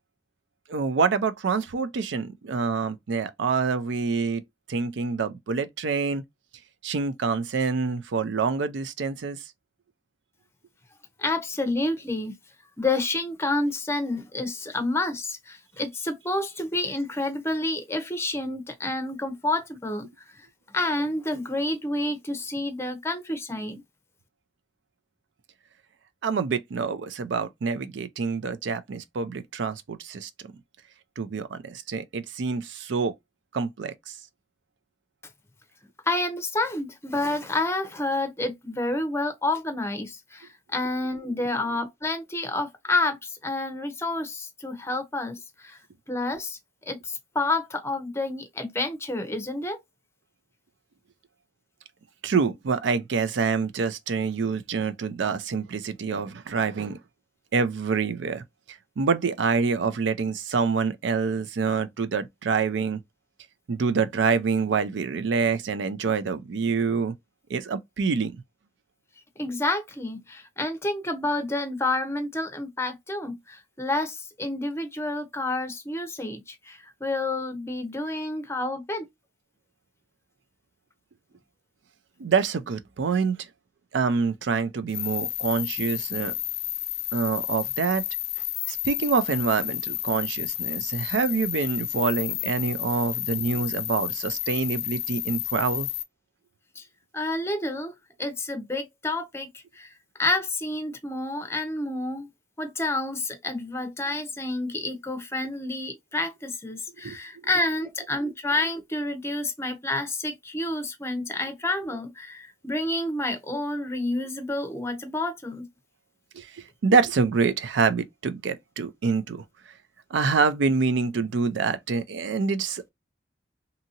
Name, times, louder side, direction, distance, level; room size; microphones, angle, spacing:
voice 1, 0.7-4.4 4.7-6.2 6.8-9.4 26.2-30.3 31.2-33.1 33.5-34.2 52.2-57.0 57.5-63.0 63.7-67.1 67.5-68.4 82.2-83.4 83.9-86.3 87.1-88.0 88.7-95.9 107.0-107.2 116.3-119.4 120.1-122.9, right 5 dB, 75° right, 0.4 m, -26 dB
voice 2, 11.2-12.3 12.8-20.5 20.7-23.8 36.1-45.8 46.1-46.6 46.9-49.8 69.4-79.1 96.8-96.9 97.1-97.9 98.2-99.5 99.7-99.9 100.2-102.3 102.6-115.7, left 2 dB, 15° left, 0.6 m, -29 dB
sound 1, 84.9-96.0, left 15 dB, 55° left, 0.4 m, -31 dB
2.7 x 2.6 x 2.7 m
head